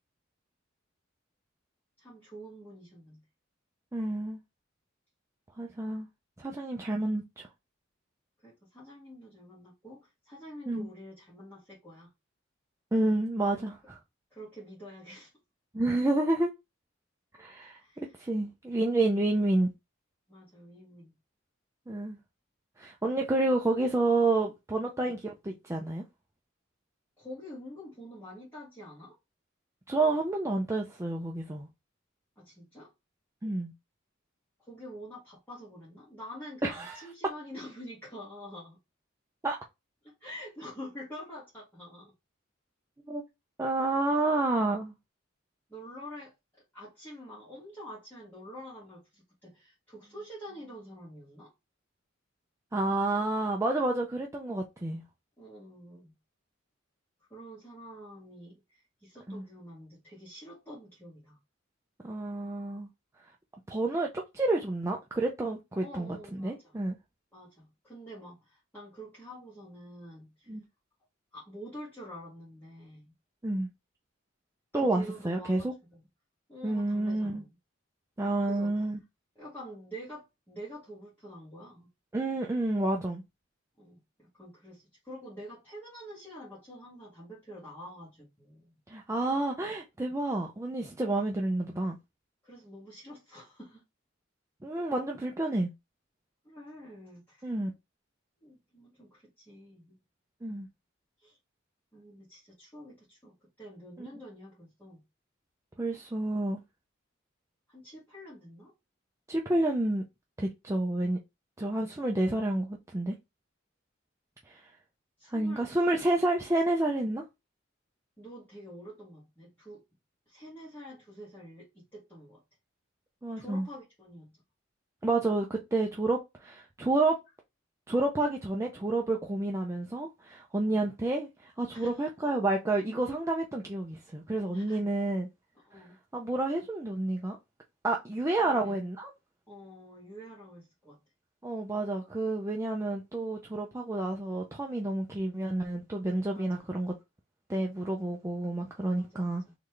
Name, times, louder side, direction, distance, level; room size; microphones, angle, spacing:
voice 1, 2.0-3.2 8.4-12.1 14.3-15.3 17.7-18.2 20.3-21.1 25.0-25.2 27.2-29.2 32.4-32.9 34.6-38.8 40.0-42.1 45.7-51.5 55.4-56.1 57.3-61.4 65.8-66.8 67.3-70.5 71.3-73.1 74.7-76.0 76.5-77.6 78.5-78.9 79.4-81.9 83.8-88.7 92.4-93.8 96.4-97.6 98.4-100.0 101.2-101.4 101.9-105.0 107.7-108.7 115.2-115.7 118.2-119.8 120.3-122.4 123.3-124.4 130.6-130.9 131.7-132.1 134.5-134.8 135.6-136.0 138.3-138.8 139.5-141.0 146.3-146.6 148.9-149.5, equal, 10° left, 1.8 m, -47 dB
voice 2, 3.9-4.4 5.6-6.1 6.4-7.5 10.7-10.9 12.9-14.0 15.7-16.5 17.4-19.7 21.9-22.2 22.8-26.0 29.9-31.7 33.4-33.7 36.6-37.0 39.4-39.6 43.1-43.2 43.6-44.9 52.7-55.0 59.3-59.4 62.0-62.9 63.7-64.1 64.3-67.0 70.5-70.6 73.4-73.7 74.7-75.7 76.6-77.4 78.2-79.0 82.1-83.2 88.9-92.0 94.6-95.7 97.4-97.7 100.4-100.7 104.0-104.1 105.8-106.6 109.3-110.0 110.4-111.2 111.6-113.1 114.5-114.7 115.3-117.2 123.2-123.7 125.0-127.2 127.9-135.3 136.1-137.4 137.8-139.1 141.4-146.9 147.5-149.4, right 2 dB, 15° right, 0.5 m, -29 dB
3.9 x 3.2 x 3.2 m
head